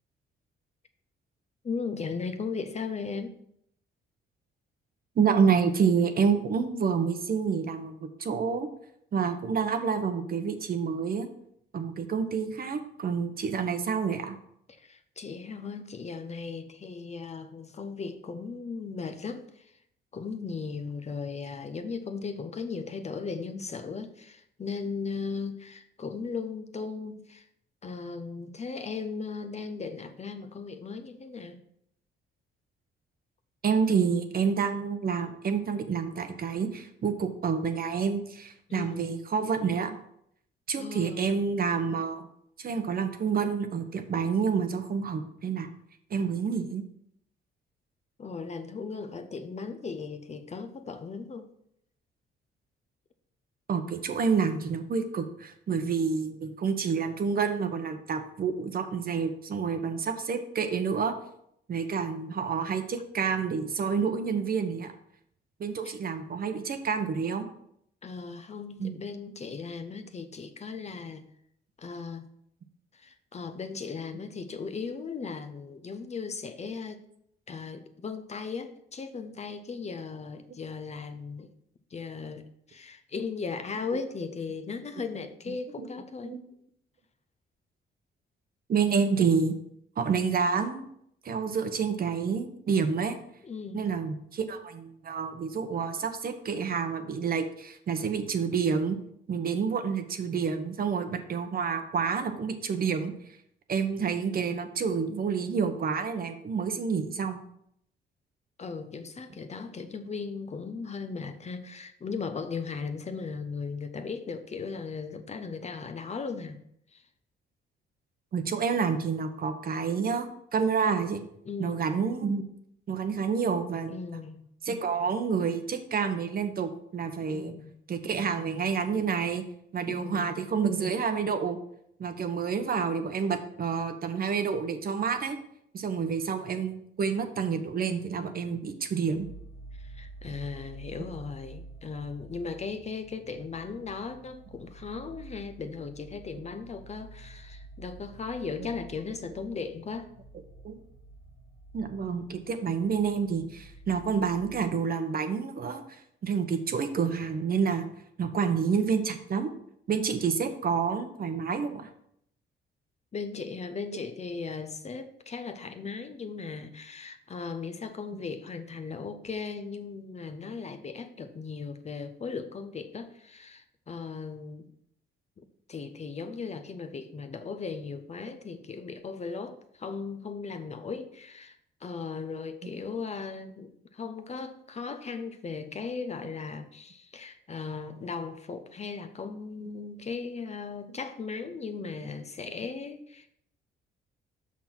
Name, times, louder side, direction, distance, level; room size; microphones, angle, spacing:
voice 1, 1.6-3.4 14.7-19.7 20.1-27.5 27.8-31.6 38.7-39.1 40.8-41.3 48.2-51.5 65.8-65.9 68.0-71.3 71.8-72.3 72.9-77.0 77.5-81.5 81.9-86.4 93.4-93.8 108.6-116.6 116.9-117.0 121.4-121.9 123.9-124.5 127.3-127.8 129.9-130.4 139.7-150.1 163.1-174.7 175.4-193.3, left 5 dB, 35° left, 0.7 m, -37 dB
voice 2, 5.2-8.7 9.1-11.3 11.7-14.4 33.6-40.0 40.7-42.3 42.6-45.7 46.1-46.8 53.7-61.1 61.7-64.9 65.6-67.5 68.8-69.0 85.8-85.9 86.2-86.4 88.7-89.5 90.0-90.8 91.2-93.2 93.7-99.0 99.3-103.1 103.7-107.4 118.3-121.2 121.6-122.4 122.9-124.0 124.6-127.5 127.9-129.4 129.7-131.6 132.0-135.4 135.7-139.3 148.6-148.7 150.6-150.8 151.7-157.8 158.2-159.5 159.9-161.9 182.6-182.7, right 6 dB, 50° right, 0.9 m, -28 dB
sound 1, 139.2-154.6, right 2 dB, 90° left, 2.1 m, -49 dB
6.0 x 5.9 x 4.4 m
cardioid pair, 90°, 20 cm